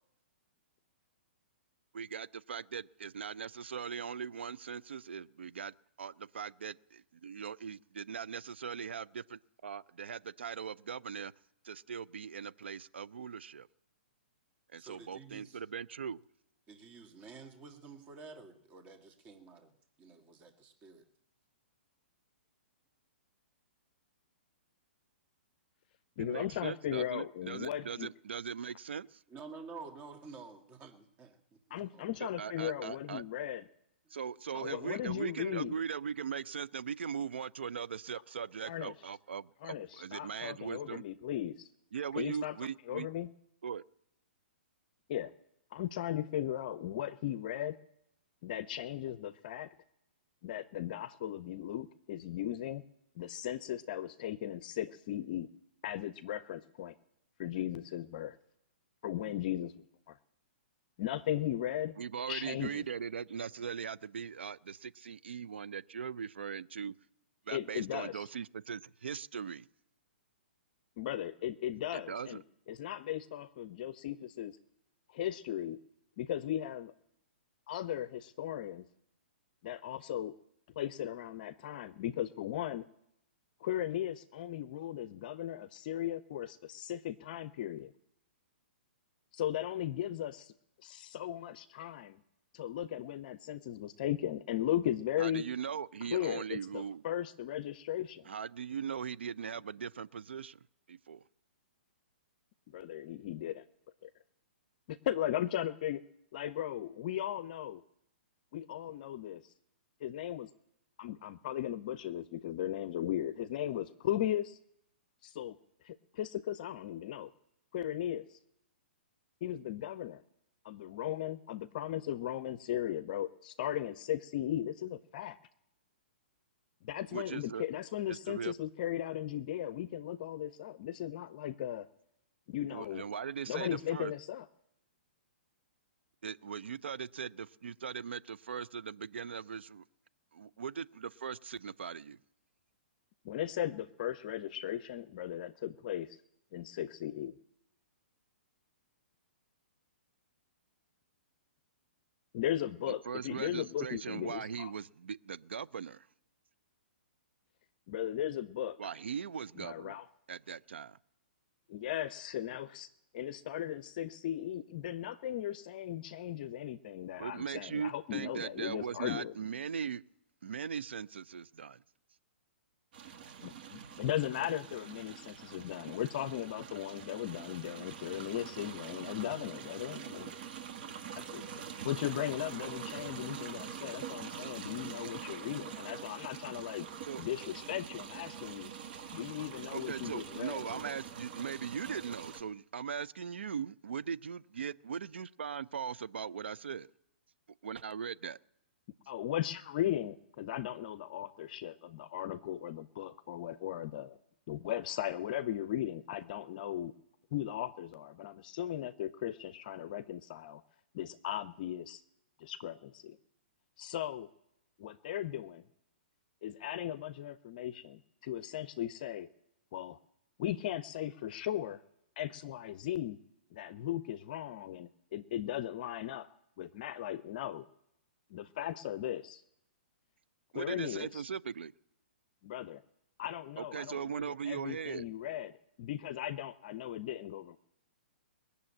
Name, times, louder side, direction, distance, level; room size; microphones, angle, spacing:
voice 1, 1.9-11.3 11.6-13.7 14.7-16.2 26.2-29.2 32.2-33.2 34.1-41.0 41.9-43.1 43.6-43.8 62.0-66.9 67.5-69.7 71.9-72.4 95.2-97.0 98.3-100.6 100.9-101.2 127.1-127.7 128.0-128.5 132.7-134.1 136.2-139.8 140.3-142.2 153.0-156.1 158.8-160.0 160.3-161.0 167.2-170.0 170.4-171.8 187.0-187.2 189.7-196.9 197.6-198.4 230.5-231.7 233.6-235.1, right 7 dB, 70° right, 0.5 m, -40 dB
voice 2, 14.8-15.6 16.7-19.7 20.0-21.0 29.3-32.0, right 4 dB, 25° right, 1.9 m, -51 dB
voice 3, 26.2-28.1 31.7-33.7 34.5-35.7 38.7-38.9 39.6-41.7 42.2-42.5 42.9-43.3 45.1-45.3 45.7-47.8 48.4-49.7 50.4-52.8 53.2-55.5 55.8-56.9 57.4-58.4 59.0-59.7 60.1-60.2 61.0-61.9 62.3-62.8 67.5-68.3 71.0-74.6 75.1-75.8 76.2-76.9 77.7-78.9 79.6-80.3 80.8-82.9 83.6-87.9 89.3-90.5 90.8-92.2 92.5-95.4 96.1-98.3 102.7-103.6 104.0-104.1 104.9-106.0 106.3-107.8 108.5-109.5 110.0-110.5 111.0-114.6 115.2-115.6 115.8-117.3 117.7-118.4 119.4-120.2 120.6-125.4 126.8-131.9 132.5-133.0 133.5-134.5 143.2-146.2 146.5-147.4 152.3-154.7 157.9-158.8 159.6-160.1 161.7-162.9 163.1-169.3 173.4-180.3 181.1-181.5 181.8-186.9 187.2-188.7 189.1-190.8 199.1-204.2 204.5-206.9 207.3-210.6 210.9-212.0 212.4-213.2 213.8-214.3 214.8-215.6 216.4-219.3 219.7-220.0 220.4-221.8 222.2-223.2 223.5-226.3 226.6-227.7 228.3-229.4 230.5-231.2 232.4-232.8 233.2-234.1 234.5-235.5 235.8-237.6, left 12 dB, 45° left, 0.6 m, -37 dB
sound 1, 172.9-192.4, right 8 dB, 50° right, 1.9 m, -45 dB
20.0 x 6.9 x 8.8 m
figure-of-eight pair, 120°, 6 cm